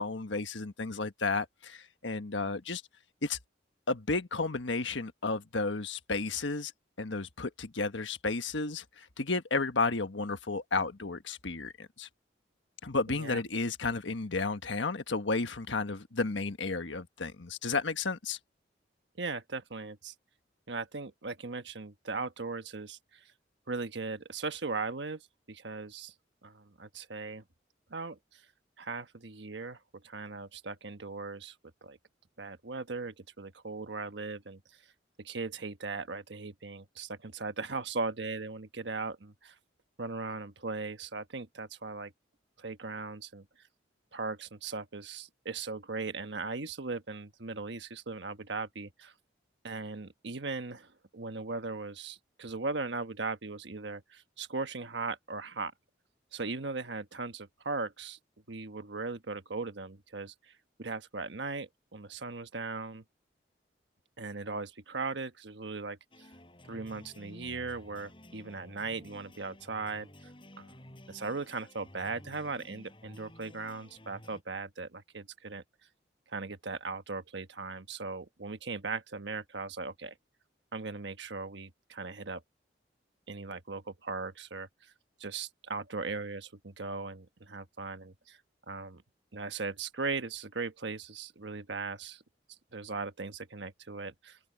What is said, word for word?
own vases and things like that. And uh, just it's a big combination of those spaces and those put together spaces to give everybody a wonderful outdoor experience. But being that Yeah. it is kind of in downtown, it's away from kind of the main area of things. Does that make sense? Yeah, definitely. It's, you know, I think, like you mentioned, the outdoors is really good, especially where I live, because um, I'd say about half of the year we're kind of stuck indoors with like bad weather. It gets really cold where I live, and the kids hate that, right? They hate being stuck inside the house all day. They want to get out and run around and play. So I think that's why like playgrounds and parks and stuff is is so great. And I used to live in the Middle East. I used to live in Abu Dhabi, and even when the weather was, because the weather in Abu Dhabi was either scorching hot or hot. So even though they had tons of parks, we would rarely be able to go to them because we'd have to go at night when the sun was down, and it'd always be crowded because there's literally like three months in the year where even at night you want to be outside. Um, and so I really kind of felt bad to have a lot of ind- indoor playgrounds, but I felt bad that my kids couldn't kind of get that outdoor play time. So when we came back to America, I was like, okay, I'm gonna make sure we kind of hit up any like local parks or just outdoor areas we can go and, and have fun. And um, and I said it's great. It's a great place. It's really vast. It's- There's a lot of things that connect to it.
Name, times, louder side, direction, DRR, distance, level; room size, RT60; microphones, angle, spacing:
voice 1, 0.0-2.8 3.2-3.4 3.9-6.7 7.0-12.1 12.8-18.4, left 3 dB, 85° left, 1.4 m, -32 dB
voice 2, 13.1-13.4 19.2-20.1 20.7-23.3 23.7-25.2 25.5-26.1 26.4-27.4 27.9-28.4 28.8-31.5 31.8-32.0 32.4-34.8 35.2-39.5 40.0-42.1 42.6-43.4 44.1-49.1 49.6-55.7 56.3-58.2 58.5-60.5 60.8-63.0 64.2-66.3 66.7-70.3 70.6-70.8 71.1-75.6 76.3-80.1 80.7-82.4 83.3-84.9 85.2-88.4 88.7-89.0 89.3-92.2 92.7-94.4, right 3 dB, 70° right, 1.3 m, -38 dB
sound 1, 66.1-74.4, left 1 dB, 25° left, 5.0 m, -53 dB
open air
head